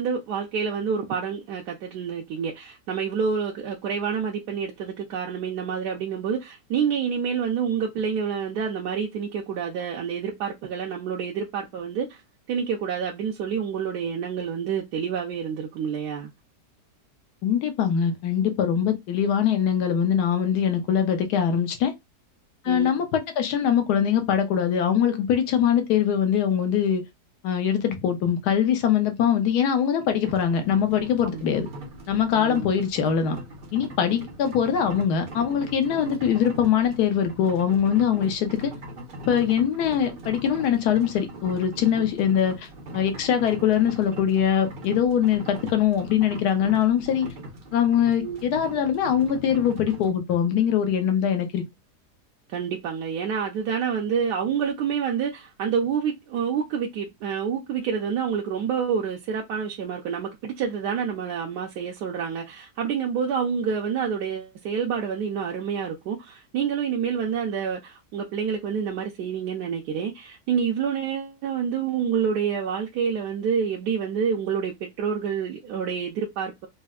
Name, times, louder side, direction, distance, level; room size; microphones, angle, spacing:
voice 1, 0.0-12.2 12.5-16.3 22.7-23.0 31.3-31.4 32.3-32.7 48.2-48.5 52.5-76.7, right 7 dB, 75° right, 1.1 m, -28 dB
voice 2, 17.4-21.9 22.6-27.0 27.4-31.7 32.1-33.4 33.7-38.7 39.3-42.7 42.9-47.3 47.7-51.6, left 8 dB, 75° left, 1.2 m, -22 dB
sound 1, 30.2-50.1, right 1 dB, 55° right, 0.6 m, -41 dB
4.2 x 2.0 x 2.3 m
omnidirectional pair, 1.8 m